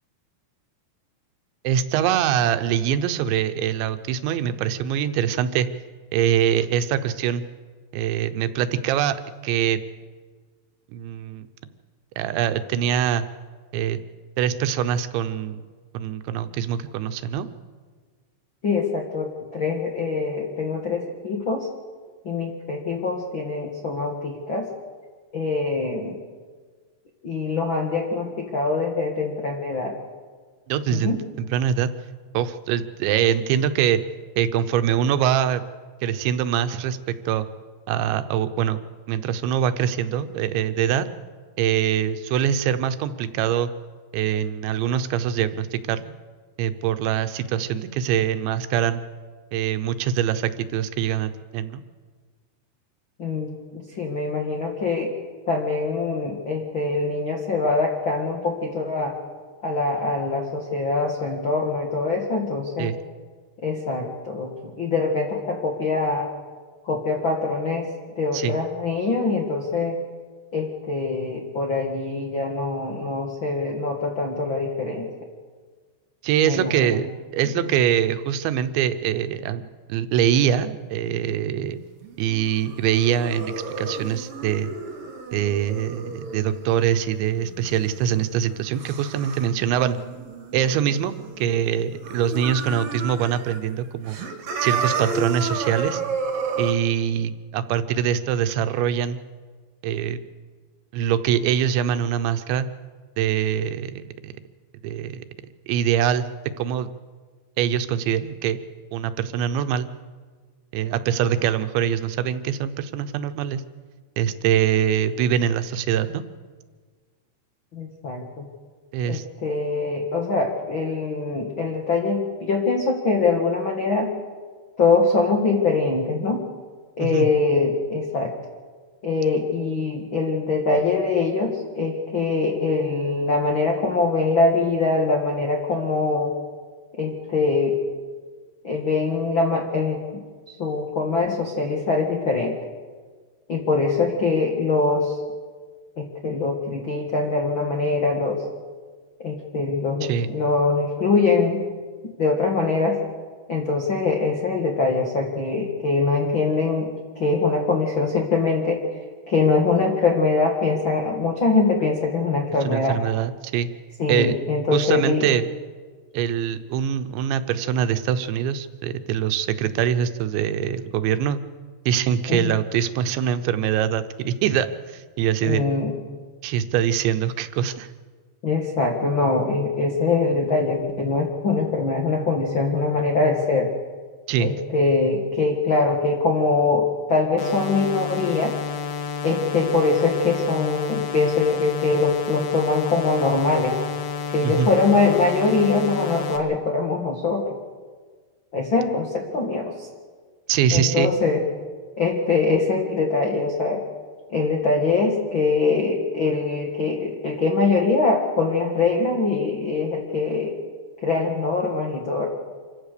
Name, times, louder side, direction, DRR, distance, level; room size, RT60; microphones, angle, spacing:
voice 1, 1.6-5.7 6.1-7.4 7.9-9.8 10.9-11.5 12.2-13.2 13.7-14.0 14.4-15.6 15.9-17.5 30.7-31.9 32.3-34.0 34.4-35.6 36.0-37.0 37.3-37.5 37.9-38.8 39.1-41.1 41.6-43.7 44.1-46.1 46.6-49.0 49.5-51.8 62.8-63.0 68.3-68.6 76.2-77.1 77.3-81.8 82.2-84.7 85.3-90.0 90.5-94.2 94.6-96.0 96.6-99.2 99.8-100.2 100.9-102.7 103.2-104.3 104.8-105.2 105.7-106.3 106.6-106.9 107.6-108.6 108.9-109.9 110.7-113.6 114.2-116.2 118.9-119.3 127.0-127.3 150.0-150.3 162.6-163.7 164.1-164.3 164.7-165.4 166.1-171.4 171.9-175.6 176.4-177.9 184.3-184.5 194.4-194.7 200.5-201.1, right 9 dB, 80° right, 10 dB, 3.1 m, -23 dB
voice 2, 18.6-21.7 22.2-24.7 25.3-26.2 27.2-29.9 30.9-31.2 53.2-55.1 55.5-59.2 59.6-62.9 63.6-66.3 66.8-67.9 68.1-70.0 70.5-75.1 76.4-77.0 77.4-77.7 117.7-118.4 119.0-124.1 124.8-126.4 127.0-128.3 129.0-136.3 137.0-137.8 138.6-142.6 143.5-145.1 146.0-148.4 149.2-151.6 152.2-153.0 153.5-156.9 157.1-158.8 159.3-163.0 164.0-165.3 172.3-172.5 175.4-175.9 178.4-183.7 184.4-188.6 189.2-193.8 194.3-197.6 198.5-199.9 200.7-201.4 202.0-203.8 204.3-210.6 211.0-212.3, left 3 dB, 90° left, 1 dB, 1.0 m, -23 dB
sound 1, 82.0-91.7 91.9-93.6 93.9-96.7, right 4 dB, 50° right, 2.2 m, -32 dB
sound 2, 187.4-196.4, left 6 dB, 70° left, 3.4 m, -30 dB
26.5 x 15.0 x 6.8 m, 1.5 s
omnidirectional pair, 5.3 m